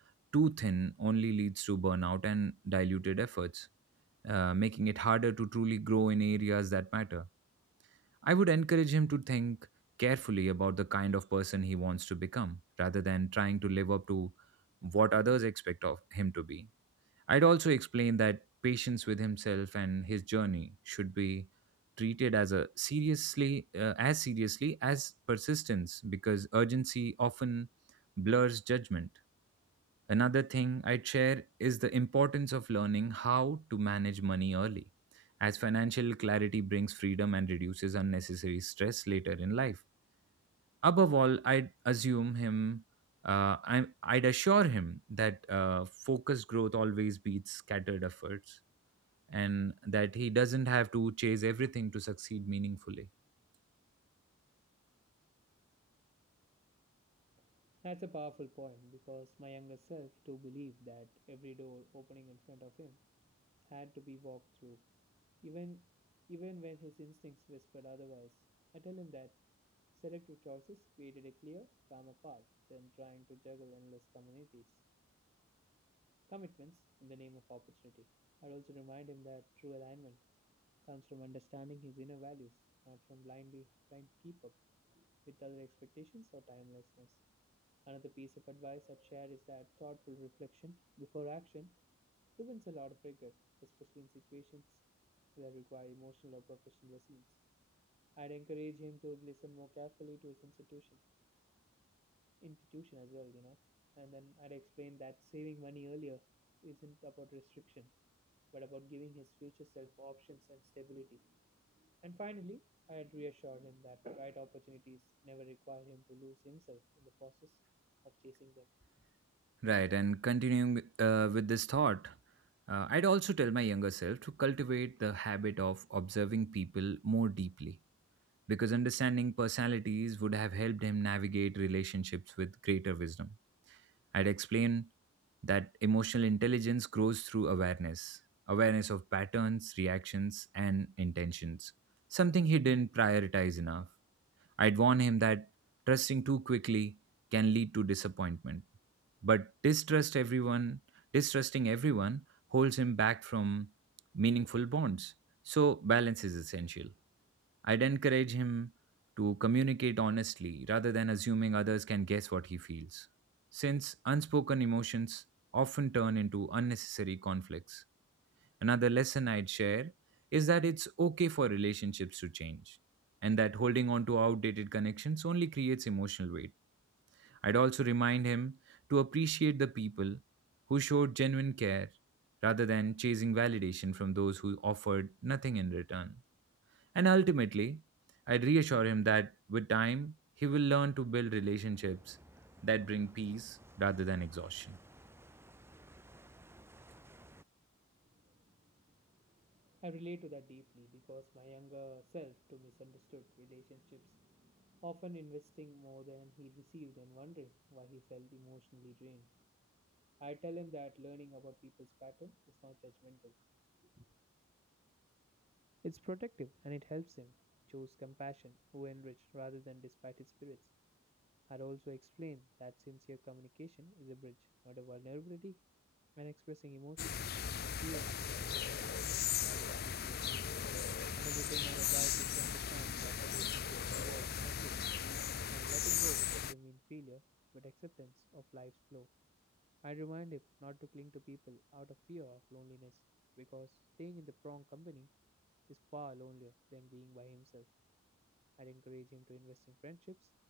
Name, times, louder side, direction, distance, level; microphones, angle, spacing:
voice 1, 0.3-3.7 4.2-7.2 8.2-9.6 10.0-14.3 14.8-16.7 17.3-21.5 22.0-27.7 28.2-29.1 30.1-34.8 35.4-39.8 40.8-42.8 43.2-48.6 49.3-53.1 119.6-122.1 122.7-127.8 128.5-133.3 134.1-134.9 135.4-138.2 138.5-141.7 142.1-143.9 144.6-145.5 145.9-147.0 147.3-148.6 149.2-150.8 151.1-152.2 152.5-153.7 154.1-155.1 155.5-156.9 157.6-158.7 159.2-163.1 163.5-165.2 165.5-167.8 168.6-169.9 170.3-172.8 173.2-176.5 177.4-178.6 178.9-180.2 180.7-181.9 182.4-186.2 187.0-187.8 188.3-192.2 192.6-194.8, right 5 dB, 55° right, 0.4 m, -32 dB
voice 2, 57.8-63.0 63.6-64.8 65.4-65.9 66.3-68.4 68.7-69.3 70.0-74.8 76.3-78.1 78.4-80.2 80.9-84.5 84.9-87.2 87.9-91.7 92.4-94.8 95.4-97.2 98.2-101.0 102.4-103.6 104.0-106.3 106.6-107.9 108.5-111.3 111.8-117.6 118.0-118.7 198.1-209.3 210.2-213.3 214.0-214.1 215.8-217.4 217.7-220.7 221.5-225.6 226.2-227.2 227.8-230.4 231.2-234.9 235.5-237.2 237.5-239.1 239.8-243.0 243.4-245.1 245.7-247.7 248.6-250.3, right 1 dB, 30° right, 3.3 m, -51 dB
sound 1, 190.7-197.4, right 1 dB, 10° right, 5.3 m, -59 dB
sound 2, 227.0-236.5, left 9 dB, 45° left, 0.7 m, -37 dB
head